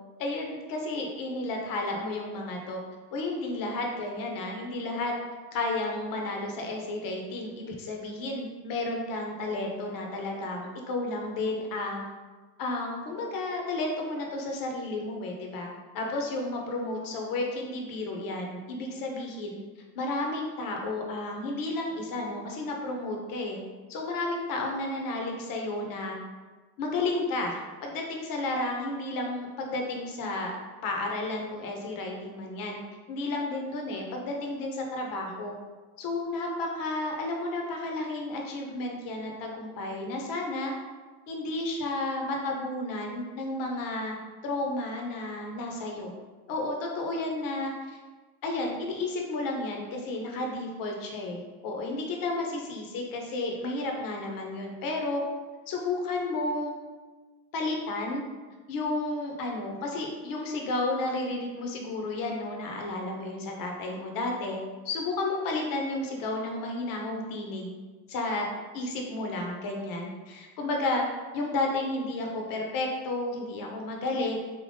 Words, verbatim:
Ayun, kasi inilathala mo yung mga 'to. Uy, hindi lahat ganyan, ah, hindi lahat kayang manalo sa essay writing. Ibig sabihin meron kang talento na talagang ikaw lang din, ah, ang kumbaga talento mo na 'to sa sarili mo, eh, 'di ba? Tapos yung ma-promote sa work hindi biro 'yan. Ibig sabihin maraming tao ang hindi lang isa 'no, kasi na-promote ka, eh. So, maraming taong nananalig sa'yo na magaling ka pagdating sa larang, hindi lang pagdating sa paaralan kung essay writing man 'yan. Hindi lang din dun, eh, pagdating din sa trabaho. So, napaka alam mo napakalaking achievement 'yan at tagumpay na sana hindi siya matabunan ng mga trauma na nasa sa'yo. Oo, totoo 'yan na ayan, iniisip mo lang 'yan kasi naka-default siya, eh. Oo, hindi kita masisisi kasi mahirap nga naman 'yun. Pero subukan mong palitan yung ano, kasi yung sigaw naririnig mo siguro 'yan 'no, naaalala mo 'yun sa tatay mo dati. Subukan mong palitan yung sigaw ng mahinahong tinig sa isip mo lang, ganiyan. Kumbaga, yung dating hindi ako perpekto, hindi ako magaling,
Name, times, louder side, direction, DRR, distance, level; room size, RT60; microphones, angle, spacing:
voice 1, 0.2-2.8 3.1-5.1 5.5-12.0 12.6-15.7 15.9-19.6 19.9-23.6 23.9-26.2 26.8-30.6 30.8-32.8 33.1-35.5 36.0-40.7 41.3-46.1 46.5-48.0 48.4-55.2 55.7-56.7 57.5-58.2 58.7-64.6 64.8-67.7 68.1-68.5 68.7-71.0 71.3-74.4, left 2 dB, 45° left, 1 dB, 1.0 m, -32 dB
3.8 x 2.9 x 3.7 m, 1.3 s
supercardioid pair, 105°, 47 cm